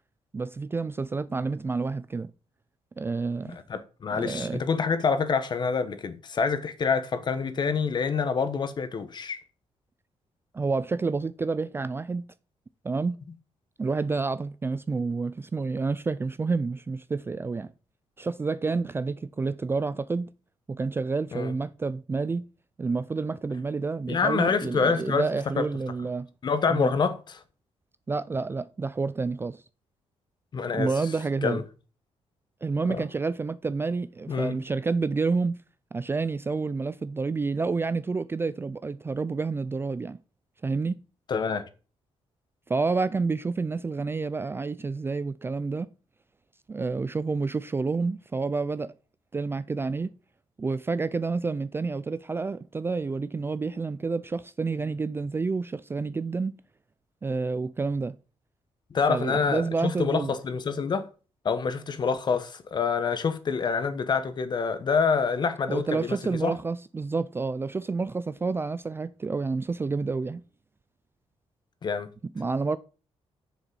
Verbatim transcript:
بس في كده مسلسلات معلمت مع الواحد كده. آه طب معلش، انت آه كنت حكيت لي على فكره عشان انا ده قبل كده، بس عايزك تحكي لي عليه تفكرني بيه تاني لان انا برضو ما سمعتوش. هو بشكل بسيط كده بيحكي عن واحد. تمام. الواحد ده اعتقد كان اسمه كان اسمه ايه، انا مش فاكر، مش مهم، مش مش تفرق قوي يعني. الشخص ده كان خريج كلية تجارة اعتقد، وكان شغال في مم. مكتب مالي. المفروض المكتب المالي ده يا عم بيحاول عرفته يل- عرفته عرفته، يلاقي حلول افتكرته افتكرته، لل اللي هو بتاع ل- المراهنات. لا لا لا، ده حوار تاني خالص. انا المراد ده اسف، حاجة تاني. كمل. المهم كان اه. شغال في مكتب مالي، مم. فالشركات بتجيلهم عشان يسووا الملف الضريبي، يلاقوا يعني طرق كده يترب- يتهربوا بيها من الضرايب يعني. فاهمني؟ تمام. فهو بقى كان بيشوف الناس الغنية بقى عايشة ازاي والكلام ده. آه، ويشوفهم ويشوف شغلهم، فهو بقى بدأ تلمع كده عينيه. وفجأة كده مثلا من تاني أو تالت حلقة ابتدى يوريك إن هو بيحلم كده بشخص تاني غني جدا زيه، وشخص غني جدا. آه والكلام ده. تعرف ان فالأحداث انا بقى شفت هتفضل. ملخص للمسلسل ده، او ما شفتش ملخص، انا شفت الاعلانات بتاعته كده، ده اللي احمد هو داود أنت كان لو شفت بيمثل فيه صح؟ الملخص بالظبط، اه لو شفت الملخص هتفوت على نفسك حاجات كتير أوي يعني. مسلسل جامد أوي يعني. جامد. على مر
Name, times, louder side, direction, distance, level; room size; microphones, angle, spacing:
voice 1, 0.3-2.3 3.0-3.6 4.1-4.6 10.5-12.3 12.8-13.2 13.8-17.7 18.2-20.3 20.7-22.5 22.8-26.3 26.7-26.9 28.1-29.6 30.7-31.6 32.6-35.6 35.9-40.2 40.6-41.0 42.7-45.9 46.7-48.9 49.3-50.1 50.6-56.5 57.2-58.2 59.1-60.4 65.7-70.4 72.4-72.8, right 4 dB, 20° right, 0.4 m, -29 dB
voice 2, 3.4-9.4 21.3-21.5 24.1-25.3 25.6-25.7 26.4-27.4 30.5-30.9 31.4-31.6 32.9-33.0 34.3-34.6 41.3-41.6 58.9-61.1 61.4-66.5 71.8-72.1, left 5 dB, 40° left, 1.1 m, -27 dB
7.2 x 6.9 x 5.4 m
cardioid pair, 140°, 11 cm